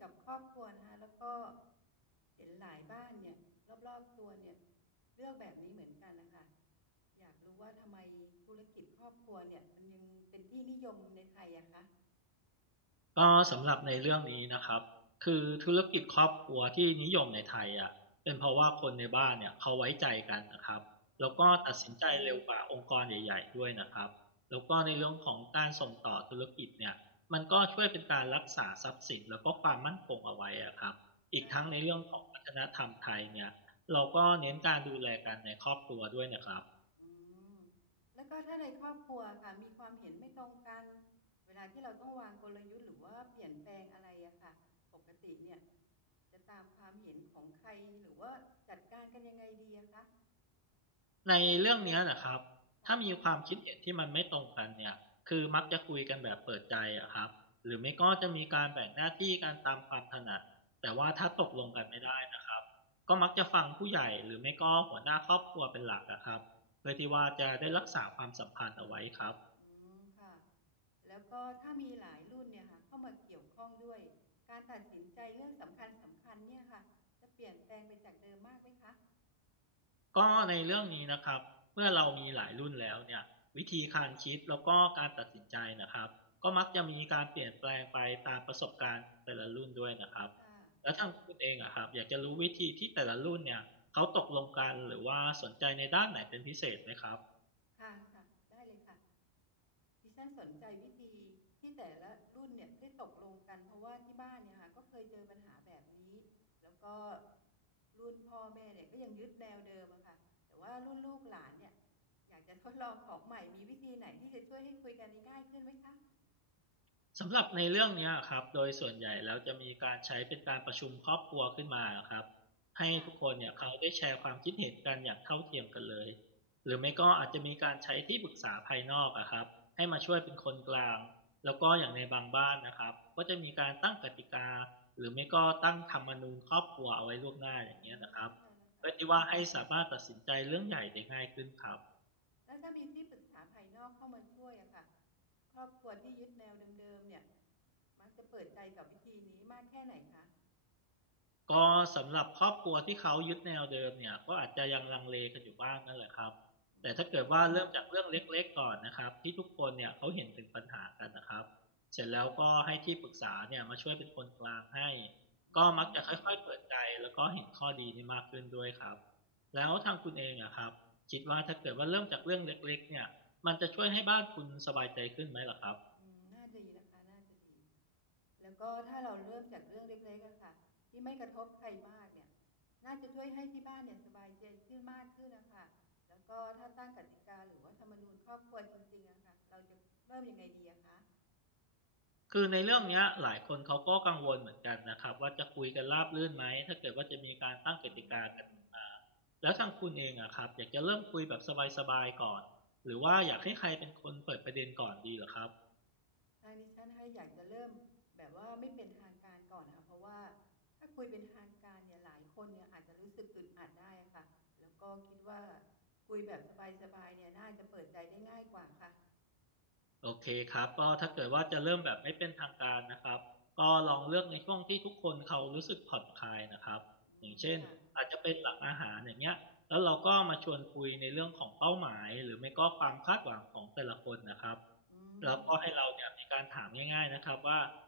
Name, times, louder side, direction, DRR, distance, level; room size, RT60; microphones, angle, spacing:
voice 1, 0.0-1.6 2.4-3.3 3.7-4.5 5.2-6.5 7.1-11.9 21.2-21.9 31.4-31.7 37.0-37.7 38.1-41.0 41.5-44.5 45.2-45.6 46.5-48.4 48.7-50.1 52.8-53.0 61.3-62.1 69.6-70.4 71.0-74.1 74.5-76.8 77.4-79.0 90.4-90.7 97.8-99.0 100.0-101.4 101.6-106.2 106.6-107.2 107.9-110.2 110.5-111.7 112.3-116.0 122.9-123.1 137.7-138.9 142.5-143.1 143.3-144.8 145.5-147.2 148.0-150.3 156.7-157.6 165.5-166.3 175.9-177.7 178.4-180.6 180.9-182.3 182.8-185.7 186.1-189.6 190.1-191.0 197.8-198.7 206.4-207.8 208.1-210.3 210.8-214.2 214.6-215.6 216.1-219.0 227.1-227.8 234.9-235.6, left 1 dB, 30° left, 4 dB, 3.6 m, -52 dB
voice 2, 13.2-14.8 15.2-17.9 18.3-20.8 21.2-24.1 24.5-26.9 27.3-30.9 31.3-32.2 32.4-33.5 33.9-36.6 51.2-52.4 52.8-55.0 55.3-57.3 57.6-60.4 60.8-62.6 63.1-66.4 66.8-69.3 80.1-81.4 81.8-83.2 83.5-85.1 85.5-86.1 86.4-90.3 90.8-93.6 93.9-97.2 117.1-122.2 122.7-126.1 126.6-129.4 129.8-131.1 131.4-134.0 134.3-134.7 135.0-138.3 138.8-141.8 151.5-155.3 155.6-156.3 156.8-159.3 159.6-161.4 161.9-165.1 165.5-168.9 169.5-170.7 171.1-173.1 173.4-175.7 192.3-195.3 195.6-197.8 198.1-198.3 198.7-199.0 199.4-202.4 202.8-205.5 220.0-223.2 223.6-226.8 227.2-227.7 227.9-229.4 229.7-234.6 235.2-237.7, right 1 dB, 10° right, 10 dB, 1.7 m, -35 dB
29.5 x 18.5 x 6.7 m, 0.69 s
omnidirectional pair, 1.1 m